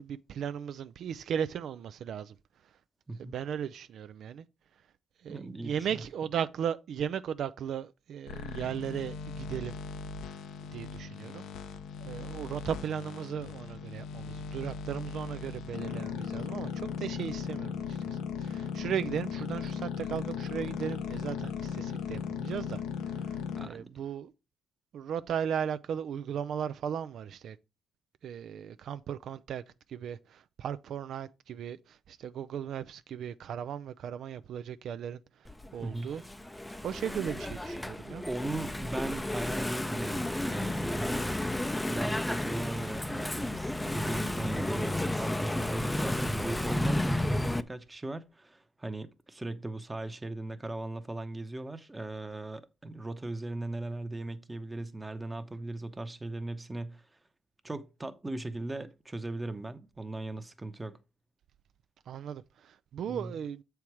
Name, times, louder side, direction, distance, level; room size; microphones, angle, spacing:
voice 1, 0.0-2.4 2.6-2.8 3.2-4.5 5.2-9.8 10.7-11.4 12.0-24.3 24.9-27.6 28.2-29.6 29.9-36.2 36.8-38.2 62.1-63.6, right 8 dB, 70° right, 0.3 m, -37 dB
voice 2, 3.1-3.4 5.3-6.0 23.6-23.9 35.8-36.1 38.3-41.3 41.9-57.0 57.6-61.0 63.1-63.4, right 2 dB, 15° right, 0.8 m, -38 dB
sound 1, 8.3-23.7, left 6 dB, 85° left, 0.8 m, -37 dB
Engine / Mechanisms, 35.5-47.6, left 1 dB, 10° left, 0.5 m, -32 dB
7.1 x 4.5 x 4.7 m
cardioid pair, 90°, 0 cm